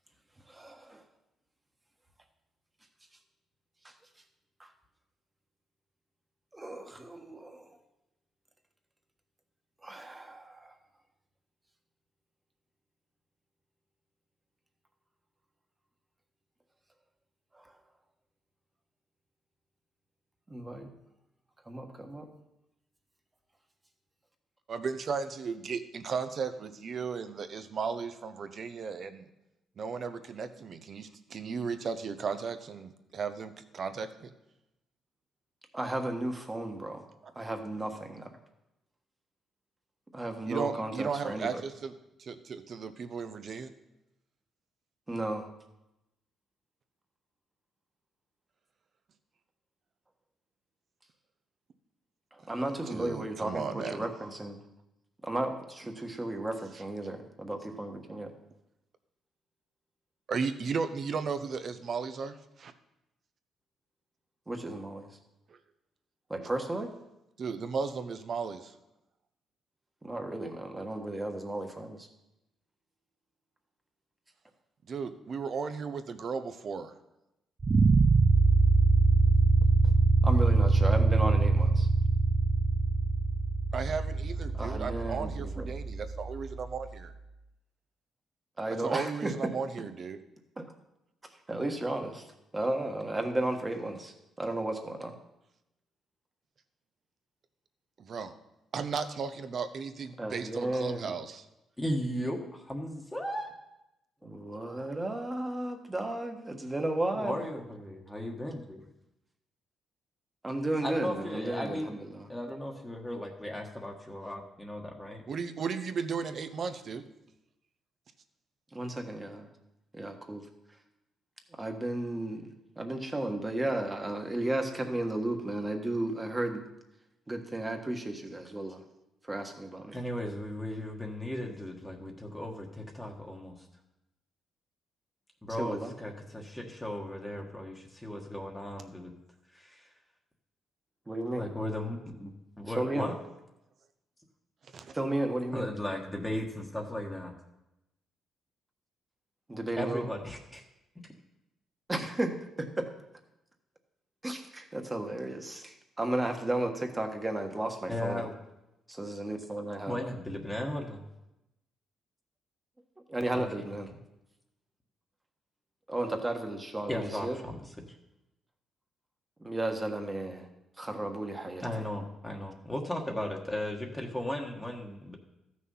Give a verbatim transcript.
Invite. Come up, come up. I've been trying to get in contact with you and the Ismailis from Virginia, and no one ever connected me. Can you can you reach out to your contacts and have them contact me? I have a new phone, bro. I have nothing now. I have you no don't, contacts. You don't have access to, to, to, to the people in Virginia? No. I'm not too familiar what you're talking about, what you're referencing. I'm not sure, too sure what you're referencing either about people in Virginia. Are you you don't you don't know who the Ismailis are? Which Ismailis? Like personally? Dude, the Muslim Ismailis. Not really, man. I don't really have Ismaili friends. Dude, we were on here with the girl before. I'm really not sure. I haven't been on in eight months. I haven't either, dude. Uh, I'm on here for Danny. That's the only reason I'm on here. I That's don't... the only reason I'm on here, dude. At least you're honest. I don't know. I haven't been on for eight months. I don't know what's going on. Bro, I'm not talking about anything based on Clubhouse. Yo, Hamza. What up, dog? It's been a while. How are you? How you been, dude? I'm doing good. I don't know if you, I mean, I don't know if you heard, like, we asked about you a lot. You know that, right? What do you, What have you been doing in eight months, dude? One second, yeah. Yeah, cool. I've been, I've been chilling, but yeah, uh, Ilyas kept me in the loop, man. I do, I heard good thing. I appreciate you guys, wallah, for asking about me. Anyways, we, we, you've been needed, dude. Like, we took over TikTok almost. Bro, it's, it's a shit show over there, bro. You should see what's going on, dude. What do you mean? Like, we're the... We're, Fill me what? in. Fill me in, what do you mean? Like, debates and stuff like that. Debate everybody. That's hilarious. I'm gonna have to download TikTok again. I lost my yeah. phone. So this is a new phone I have. وينك بلبنان ولا؟ يعني هلا بلبنان. أو أنت بتعرف شو عم بيصير؟ شو عم بيصير؟ يا زلمة خربوا لي حياتي. I know, I know. We'll talk about it. Uh, جبت تليفون وين وين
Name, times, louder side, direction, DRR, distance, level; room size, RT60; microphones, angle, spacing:
voice 1, 0.5-1.0 3.8-3.9 4.6-4.7 6.5-7.7 9.8-10.8 17.5-17.7 20.5-20.9 21.6-22.3 35.7-37.0 37.3-38.3 40.1-41.6 45.1-45.5 52.3-54.6 55.2-58.3 64.5-65.1 66.3-66.9 70.0-72.1 80.2-81.9 84.5-85.8 88.6-89.5 90.6-90.7 91.2-92.3 92.5-95.1 100.2-101.1 104.2-107.5 110.4-112.3 118.7-119.5 119.9-120.5 121.5-126.6 127.3-128.8 129.2-130.0 135.6-135.9 141.1-141.5 142.7-143.1 144.9-145.7 149.5-150.1 151.9-152.9 154.2-158.3 158.9-160.0 163.1-163.9 165.9-167.4 169.4-170.5 170.8-171.7, right 1 dB, 15° right, 4 dB, 1.5 m, -34 dB
voice 2, 24.7-29.3 29.8-34.3 40.4-41.9 42.2-43.7 52.9-54.0 60.3-62.7 65.5-65.6 67.4-68.7 74.9-76.9 83.7-87.1 88.8-90.2 98.0-98.3 98.7-101.4 115.3-117.0 144.7-144.9, right 5 dB, 50° right, 10 dB, 0.9 m, -35 dB
sound 1, 77.6-86.6, right 4 dB, 35° right, 0.5 m, -24 dB
voice 3, 101.8-103.5 107.2-108.8 110.8-111.9 112.3-115.2 129.9-133.6 135.4-139.1 139.5-139.9 141.4-143.2 145.5-147.3 149.8-150.6 157.9-158.3 159.9-161.0 163.3-163.6 166.9-167.6 167.8-168.0 171.6-175.2, left 1 dB, 10° left, 0 dB, 1.4 m, -36 dB
13.5 x 6.3 x 5.6 m, 0.91 s
cardioid pair, 90°, 0 cm